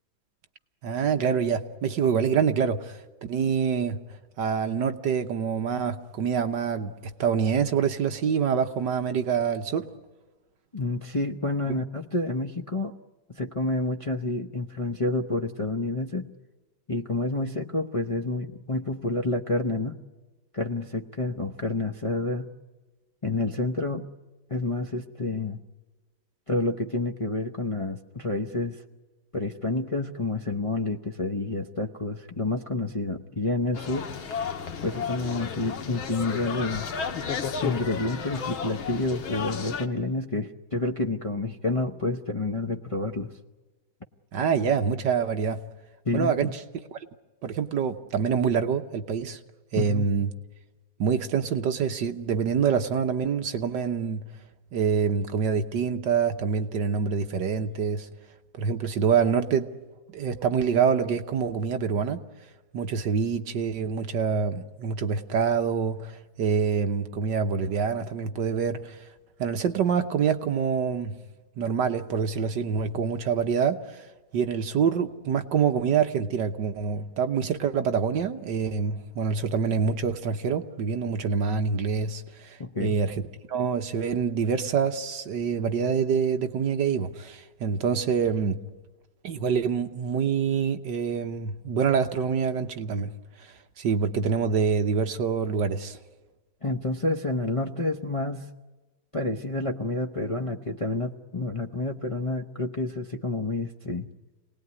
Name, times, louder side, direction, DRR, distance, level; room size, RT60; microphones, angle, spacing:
voice 1, 0.8-3.0 3.3-4.0 4.4-9.9 44.3-45.6 46.1-46.5 46.9-47.0 47.4-49.4 49.7-50.3 51.0-54.2 54.7-58.1 58.5-59.7 60.1-62.2 62.7-69.1 69.4-71.1 71.6-74.1 74.3-83.2 83.5-88.6 89.2-93.1 93.4-96.0, right 6 dB, 65° right, 7 dB, 1.6 m, -26 dB
voice 2, 10.7-12.9 13.3-16.2 16.9-20.0 20.5-22.5 23.2-24.1 24.5-25.6 26.5-28.8 29.3-34.1 34.8-36.9 37.6-43.3 46.0-46.5 49.7-50.1 82.6-83.0 96.6-98.5 99.1-104.1, left 2 dB, 55° left, 1 dB, 0.3 m, -29 dB
sound 1, 33.7-39.9, left 6 dB, 85° left, 2.3 m, -33 dB
27.5 x 19.5 x 9.6 m, 1.2 s
omnidirectional pair, 2.2 m